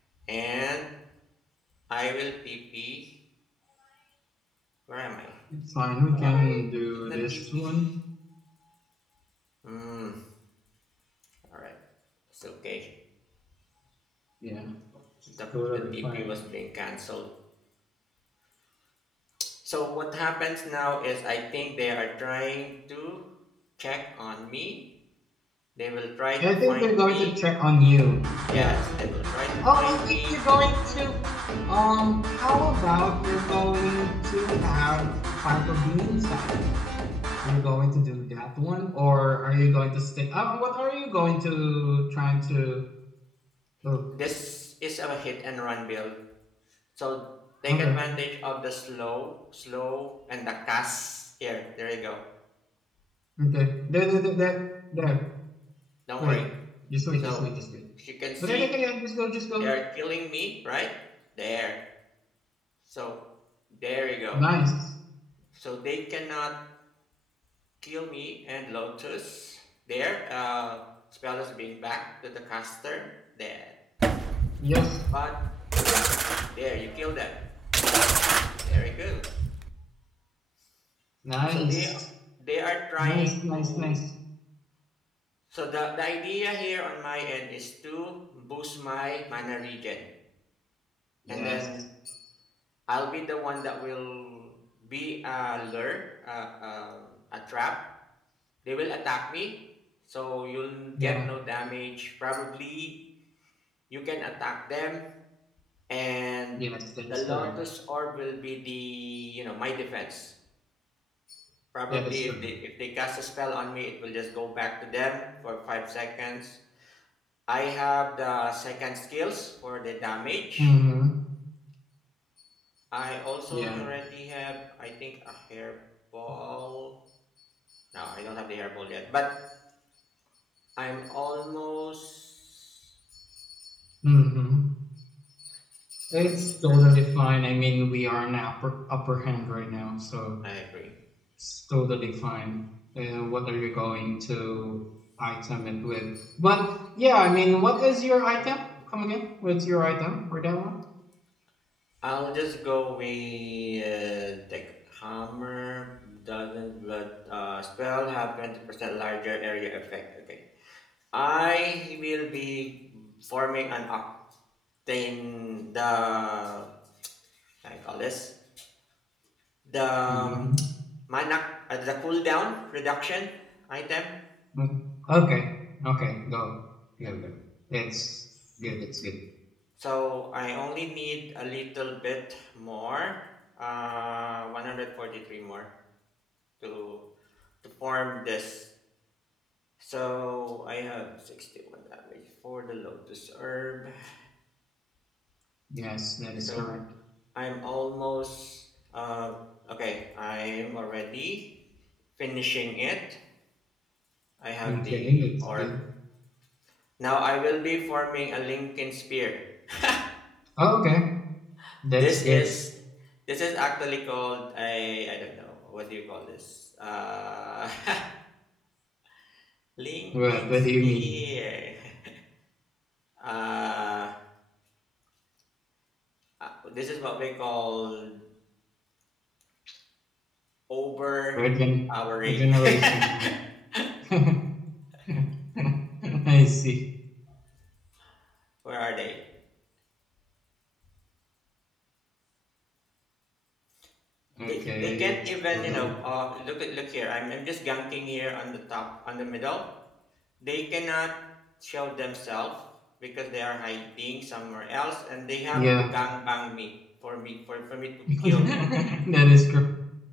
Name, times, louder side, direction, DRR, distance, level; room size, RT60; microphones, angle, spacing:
voice 1, 0.3-0.9 1.9-3.1 4.9-5.4 6.1-6.6 6.9-7.8 9.6-10.2 11.5-11.7 12.3-12.9 15.3-15.5 15.7-17.3 19.6-23.2 23.8-24.8 25.8-26.4 26.7-27.3 28.5-30.3 44.1-46.2 47.0-47.2 47.6-52.2 56.1-56.5 57.2-57.4 58.0-58.7 59.6-60.9 61.3-61.8 62.9-63.2 63.8-64.4 65.5-66.5 67.8-70.8 71.2-73.1 73.4-73.6 75.1-75.3 76.6-77.4 78.6-79.2 81.5-81.9 82.4-84.0 85.5-90.1 91.3-92.4 92.9-94.5 94.8-97.1 97.5-97.8 98.7-99.5 100.1-102.9 103.9-105.1 105.9-106.6 107.1-110.3 111.3-111.5 111.7-117.0 117.5-120.8 122.9-125.7 126.1-126.9 127.4-129.6 130.7-133.9 135.4-135.6 135.9-137.0 140.4-140.9 146.1-146.3 148.3-148.5 152.0-154.6 154.9-158.5 158.8-160.8 161.1-164.0 164.9-166.7 167.6-168.3 168.6-168.7 169.7-170.5 171.1-171.4 171.7-173.3 173.7-174.1 179.8-183.3 183.6-185.7 186.6-187.0 187.8-188.7 189.8-191.5 192.1-192.2 192.4-194.3 196.5-196.8 197.4-198.7 198.9-199.4 199.6-201.5 202.2-203.2 204.4-205.7 207.0-209.4 209.7-210.0 211.6-212.7 213.3-218.1 219.1-219.4 219.8-220.5 220.8-222.1 223.2-224.2 226.4-228.2 229.7-229.8 230.7-231.4 231.9-233.4 233.7-233.9 235.1-235.2 238.0-238.1 238.6-239.2 244.4-249.6 250.4-251.1 251.6-252.5 253.0-255.6 255.9-256.7 257.0-258.5, left 3 dB, 55° left, 3 dB, 1.7 m, -33 dB
voice 2, 5.5-7.9 14.4-14.7 15.5-16.3 26.4-28.2 28.5-28.8 29.6-31.2 31.7-35.1 35.4-36.5 37.4-42.8 43.8-44.0 47.7-48.0 53.4-54.6 54.9-55.2 56.2-56.4 56.9-57.6 58.4-59.6 64.3-64.9 74.6-75.0 81.2-81.9 83.0-84.1 91.3-91.6 101.0-101.2 106.6-107.5 111.9-112.4 120.6-121.2 123.5-123.8 134.0-134.7 136.1-140.4 141.4-142.6 142.9-144.8 145.2-146.1 146.4-146.6 147.0-148.6 148.9-150.7 170.1-170.6 174.5-174.8 175.1-175.5 175.8-176.5 177.0-177.4 177.7-178.2 178.6-179.1 195.7-196.8 204.6-205.8 210.6-211.1 211.8-212.4 220.1-221.1 231.4-231.8 232.3-233.0 234.1-234.4 235.1-235.3 235.5-235.7 236.0-236.8 244.4-245.1 245.5-245.8 255.5-255.9 258.1-259.6, left 2 dB, 20° left, -1 dB, 1.2 m, -24 dB
sound 1, 27.8-37.5, right 1 dB, 80° right, 1.6 m, -30 dB
sound 2, 74.0-79.7, right 4 dB, 40° right, 0.4 m, -26 dB
8.2 x 3.9 x 5.2 m, 0.86 s
supercardioid pair, 70°, 0 cm